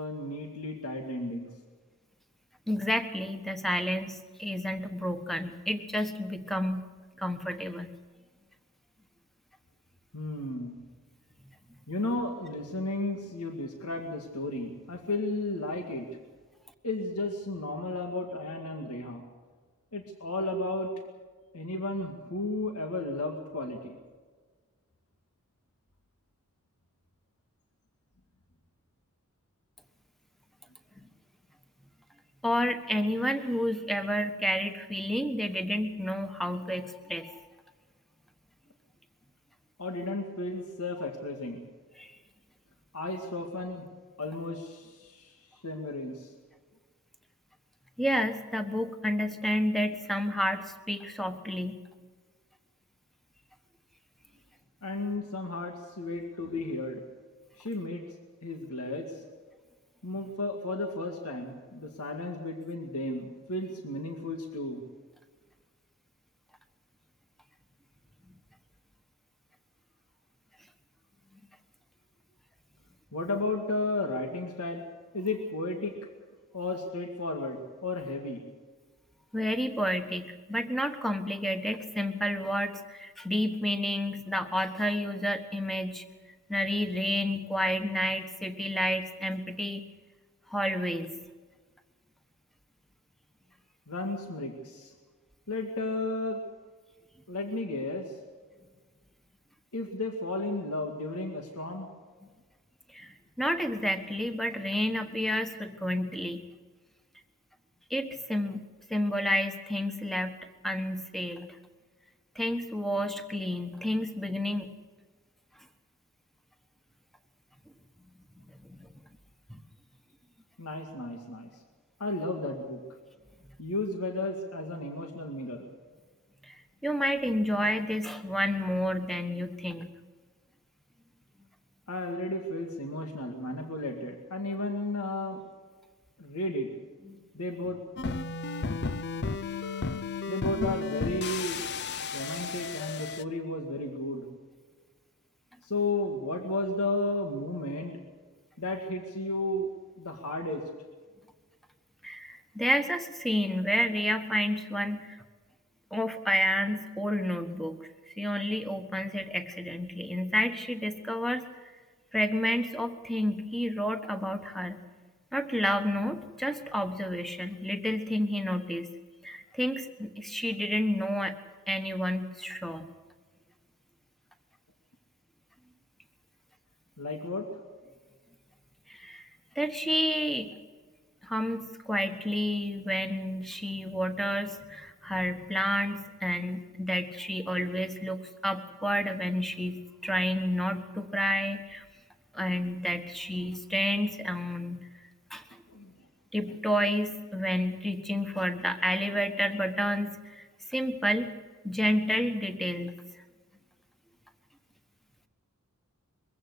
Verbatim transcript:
A neatly tied endings. Exactly, the silence isn't broken, it just become comfortable. Hmm. You know, listenings you describe the story. I feel like it is just normal about Ayan and Reha. It's all about anyone who ever loved quality. Or anyone who's ever carried feeling they didn't know how to express. Or didn't feel self expressing. Eyes soften, almost shimmers. Yes, the book understands that some hearts speak softly. And some hearts wait to be heard. She meets his glance mo- for, for the first time. The silence between them feels meaningful too. What about uh, writing style? Is it poetic or straightforward or heavy? Very poetic, but not complicated, simple words, deep meanings. The author uses imaginary rain, quiet nights, city lights, empty hallways. Runs mix. Let uh, let me guess. If they fall in love during a storm, Not exactly, but rain appears frequently. It sim- symbolizes things left unsaid, things washed clean, things beginning. nice, nice, nice. I love that book. Use weathers as an emotional mirror. You might enjoy this one more than you think. I already feels emotional, manipulated, and even uh, read it. They both they both are very romantic, and the story was very good. So, what was the moment that hits you the hardest? There's a scene where Ria finds one of Ayan's old notebooks. She only opens it accidentally. Inside, she discovers fragments of things he wrote about her. Not love note, just observation, little thing he noticed, things she didn't know anyone saw. Like what? That she hums quietly when she waters her plants, and that she always looks upward when she's trying not to cry, and that she stands on tiptoes when reaching for the elevator buttons. Simple, gentle details.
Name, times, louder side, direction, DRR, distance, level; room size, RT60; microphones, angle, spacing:
voice 1, 0.0-1.5 10.1-10.8 11.9-16.1 16.8-19.2 19.9-20.9 21.5-24.0 39.8-41.6 42.9-43.8 44.2-46.3 54.8-57.0 57.6-58.1 58.4-59.3 60.0-64.8 73.1-74.8 75.1-76.0 76.5-78.4 93.9-94.9 95.5-96.4 97.3-98.2 99.7-101.9 120.6-121.5 122.0-123.0 123.6-125.7 131.9-135.4 136.2-136.7 137.3-138.1 140.3-141.6 142.1-144.3 145.6-148.0 148.6-150.6 177.0-177.5 195.7-196.1, left 2 dB, 90° left, 4 dB, 2.2 m, -33 dB
voice 2, 2.7-6.8 7.2-7.9 31.0-31.1 32.4-37.5 42.0-42.1 48.0-51.8 71.3-71.4 79.3-86.0 86.5-89.8 90.5-91.1 102.9-106.4 107.9-108.6 108.9-110.3 110.6-111.5 112.3-114.7 118.4-118.9 119.5-119.6 126.4-129.9 137.0-137.2 152.0-155.2 155.9-157.8 158.1-161.4 162.1-164.8 165.3-168.9 169.2-171.3 171.7-172.9 178.9-179.2 179.5-180.5 181.2-191.8 192.3-194.9 195.3-195.6 196.3-201.3 201.6-202.9, equal, ahead, 8 dB, 1.4 m, -30 dB
sound 1, 138.0-143.2, left 4 dB, 50° left, 0.7 m, -33 dB
22.5 x 15.5 x 8.2 m, 1.5 s
head